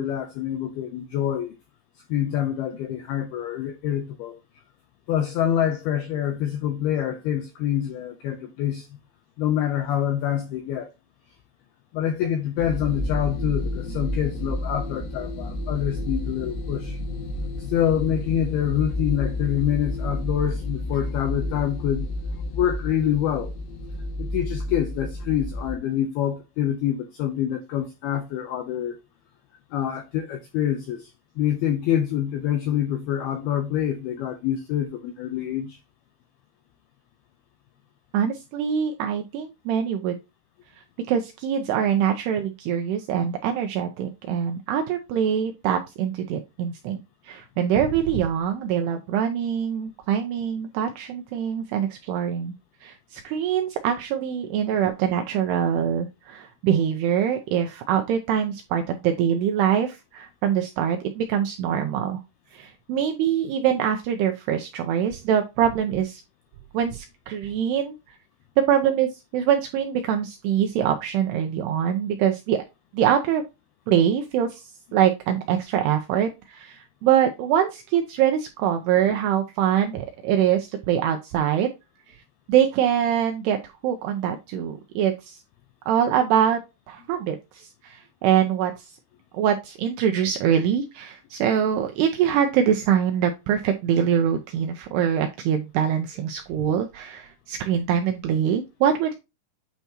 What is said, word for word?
relax and able to enjoy screen time without getting hyper or irritable. Plus, sunlight, fresh air, physical play are things screens uh, can't replace no matter how advanced they get. But I think it depends on the child too, because some kids love outdoor time while others need a little push. Still, making it a routine like thirty minutes outdoors before tablet time could work really well. It teaches kids that screens aren't the default activity but something that comes after other uh, t- experiences. Do you think kids would eventually prefer outdoor play if they got used to it from an early age? Honestly, I think many would because kids are naturally curious and energetic, and outdoor play taps into that instinct. When they're really young, they love running, climbing, touching things, and exploring. Screens actually interrupt the natural behavior. If outdoor time is part of the daily life from the start, it becomes normal. Maybe even after their first choice, the problem is when screen the problem is is when screen becomes the easy option early on because the the outdoor play feels like an extra effort. But once kids rediscover how fun it is to play outside, they can get hooked on that too. It's all about habits and what's what's introduced early. So if you had to design the perfect daily routine for a kid balancing school, screen time and play, what would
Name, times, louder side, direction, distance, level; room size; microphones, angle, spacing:
voice 1, 0.0-1.5 2.1-4.3 5.1-9.0 9.4-10.9 11.9-17.0 17.7-22.1 22.5-23.5 24.2-29.0 29.7-31.1 31.4-35.8, left 10 dB, 85° left, 2.2 m, -26 dB
sound 1, 12.6-25.8, left 1 dB, 65° left, 2.5 m, -30 dB
voice 2, 38.1-40.2 41.1-47.0 47.2-52.5 52.8-62.2 62.5-66.2 66.7-67.9 68.6-72.6 72.9-73.4 73.9-81.7 82.1-82.2 82.5-85.4 85.9-86.6 86.9-88.9 89.3-99.2, right 9 dB, 90° right, 2.3 m, -24 dB
9.2 x 4.5 x 2.9 m
omnidirectional pair, 5.3 m